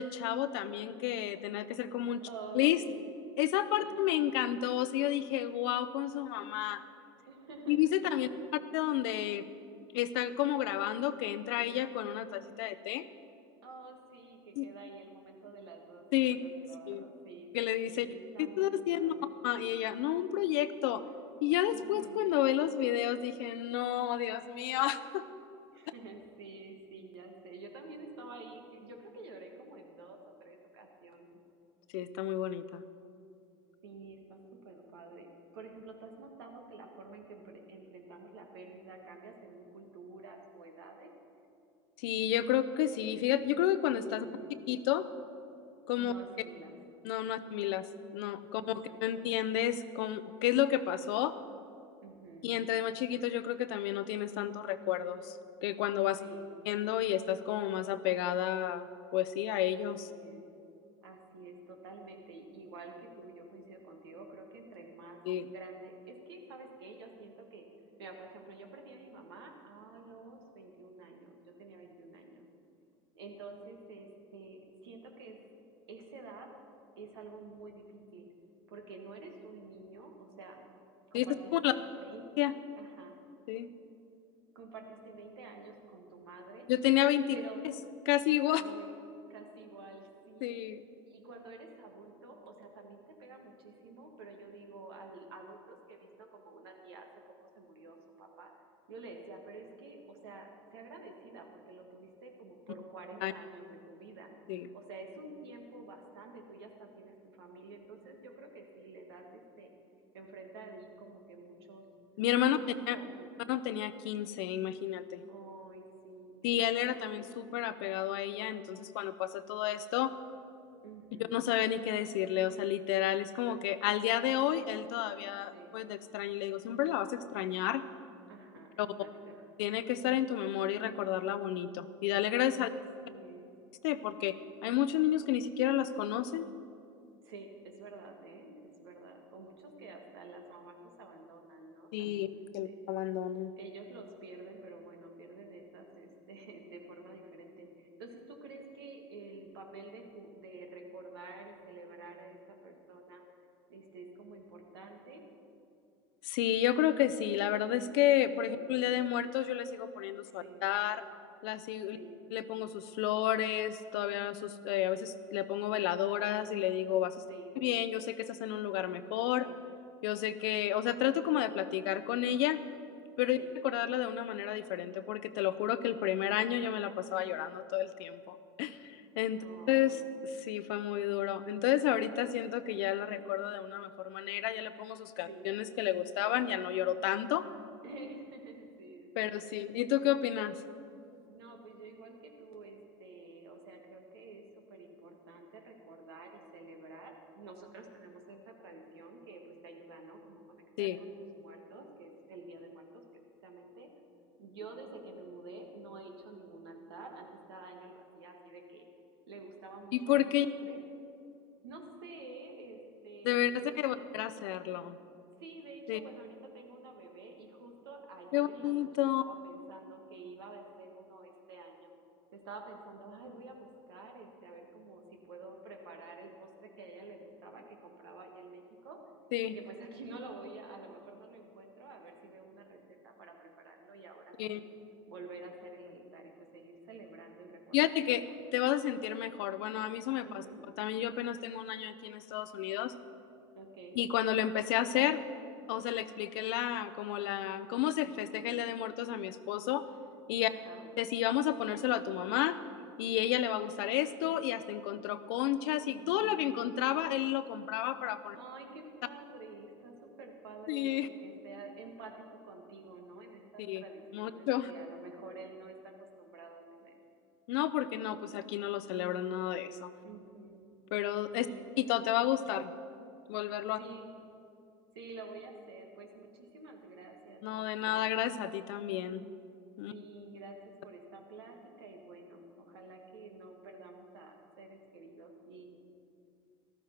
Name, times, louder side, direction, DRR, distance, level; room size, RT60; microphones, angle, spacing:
voice 1, 0.0-2.2 2.5-2.8 3.4-6.8 7.7-8.3 8.7-9.4 9.9-13.1 14.6-14.7 16.1-16.4 16.9-17.0 17.5-18.1 18.6-19.1 19.4-21.0 21.4-25.2 31.9-32.8 42.0-44.3 44.7-45.0 45.9-46.1 47.0-47.8 48.1-51.3 52.4-56.2 56.7-58.9 59.1-60.1 65.3-65.5 81.1-81.3 81.5-81.7 82.4-82.5 83.5-83.7 86.7-87.4 88.1-88.6 90.4-90.8 103.2-103.3 104.5-104.7 112.2-112.6 112.9-113.0 113.5-115.2 116.4-120.1 121.3-127.8 128.8-128.9 129.6-132.7 133.8-134.4 134.6-136.5 141.9-143.5 156.2-161.0 161.4-162.0 162.3-167.1 167.6-169.5 170.0-172.6 173.2-173.4 173.6-179.4 179.7-180.0 180.2-187.5 189.2-190.6 200.8-201.0 209.9-210.5 213.2-215.0 215.9-216.0 218.3-219.2 229.3-229.6 234.4-234.6 237.7-238.2 238.5-240.4 240.8-242.9 244.0-245.2 245.7-249.8 250.3-250.5 251.0-252.6 253.0-258.4 260.7-261.1 263.6-263.8 264.1-264.7 267.5-269.9 270.9-271.5 271.8-272.7 273.3-273.8 277.4-279.2 279.8-279.9, left 12 dB, 75° left, 14 dB, 0.6 m, -31 dB
voice 2, 2.2-3.1 3.8-4.0 7.3-8.6 13.6-17.5 18.0-19.3 21.7-22.2 25.7-31.4 33.8-34.4 34.6-35.3 35.5-41.1 43.9-44.5 46.0-46.7 47.2-47.3 48.5-49.3 52.0-52.6 56.2-56.5 59.7-59.8 60.1-60.4 61.0-67.7 68.0-72.4 73.1-75.4 75.9-76.5 77.0-78.3 78.7-80.6 81.1-82.2 82.8-83.2 84.5-86.7 87.3-87.6 88.6-88.9 89.3-90.5 91.0-98.5 98.9-109.7 110.1-111.8 112.5-112.6 112.9-113.3 115.3-117.6 120.8-121.4 125.5-125.7 128.3-129.4 132.7-133.5 137.2-142.4 142.6-142.7 143.6-153.2 153.7-155.2 158.3-158.9 160.3-160.6 161.9-162.2 167.3-167.5 173.4-173.5 179.4-180.1 185.2-185.4 187.8-189.6 191.2-194.4 194.7-203.9 204.4-208.8 209.3-210.8 211.6-214.1 215.4-218.9 219.2-221.9 222.3-229.0 229.5-234.6 235.1-238.4 240.2-240.6 243.5-244.0 250.5-250.9 255.8-256.8 258.3-265.9 266.2-267.0 270.0-270.7 271.4-271.6 273.8-274.1 274.9-278.1 279.9-285.6, right 3 dB, 90° right, 3 dB, 1.7 m, -50 dB
14.0 x 13.0 x 4.5 m, 2.5 s
supercardioid pair, 95°, 13 cm